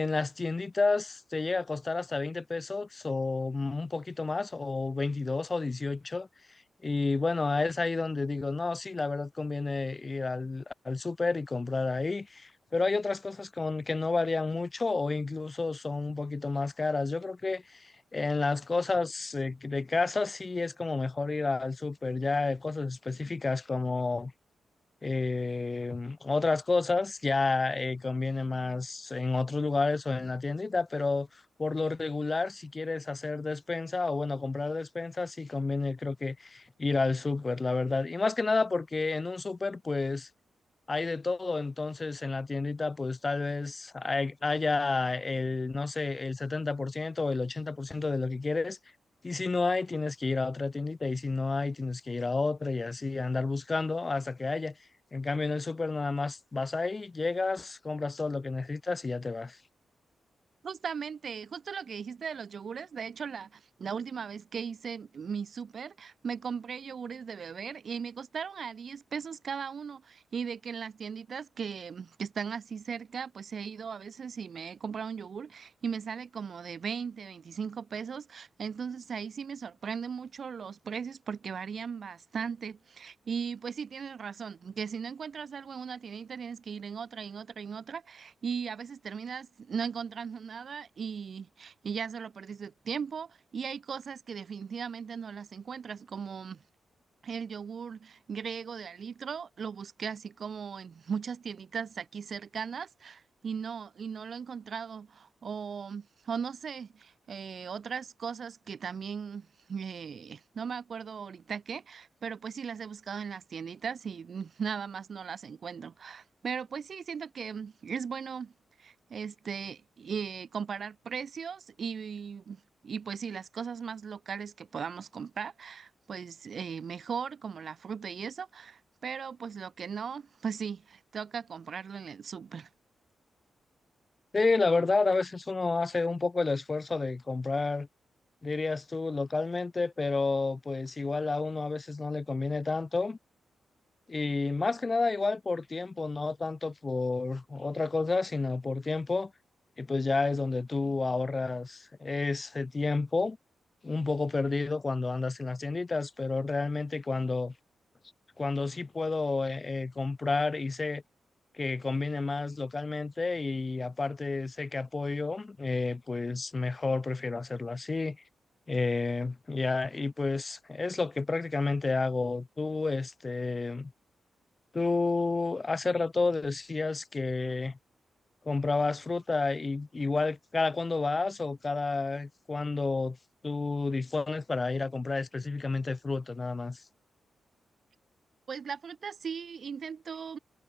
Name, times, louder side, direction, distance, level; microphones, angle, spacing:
voice 1, 0.0-6.3 6.8-24.3 25.0-40.3 40.9-48.8 49.2-54.7 55.1-59.6 134.3-137.9 138.4-143.2 144.1-149.3 149.8-153.4 153.8-157.5 158.4-161.0 161.6-168.2 168.7-173.9 174.7-177.8 178.4-183.2 183.4-186.8, left 3 dB, 30° left, 1.4 m, -30 dB
voice 2, 60.6-96.6 97.2-118.5 118.8-132.7 188.5-190.4, right 6 dB, 55° right, 2.4 m, -38 dB
wide cardioid pair, 135°, 0 cm